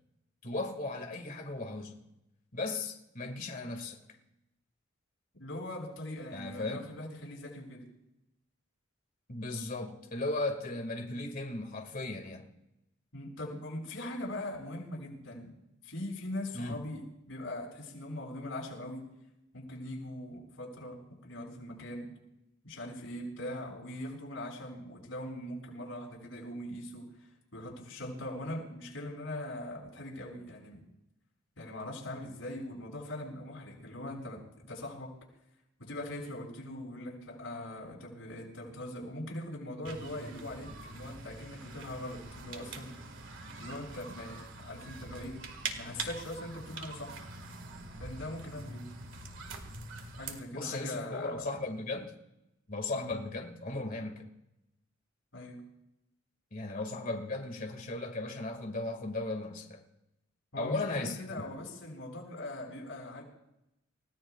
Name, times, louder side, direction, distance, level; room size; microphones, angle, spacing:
voice 1, 0.4-2.0 2.5-4.0 6.3-6.8 9.3-12.5 16.5-16.8 50.5-52.1 52.7-54.3 56.5-59.8 60.6-61.5, left 2 dB, 45° left, 2.2 m, -36 dB
voice 2, 5.4-7.9 13.1-15.6 15.8-19.1 19.5-22.1 22.6-27.1 27.5-30.9 31.6-35.1 35.8-43.0 43.6-45.4 45.8-47.2 48.0-49.0 50.2-51.5 52.9-53.2 55.3-55.6 60.5-63.2, left 1 dB, 80° left, 6.9 m, -41 dB
sound 1, 39.8-50.4, right 3 dB, 70° right, 2.0 m, -44 dB
29.5 x 17.0 x 2.4 m
head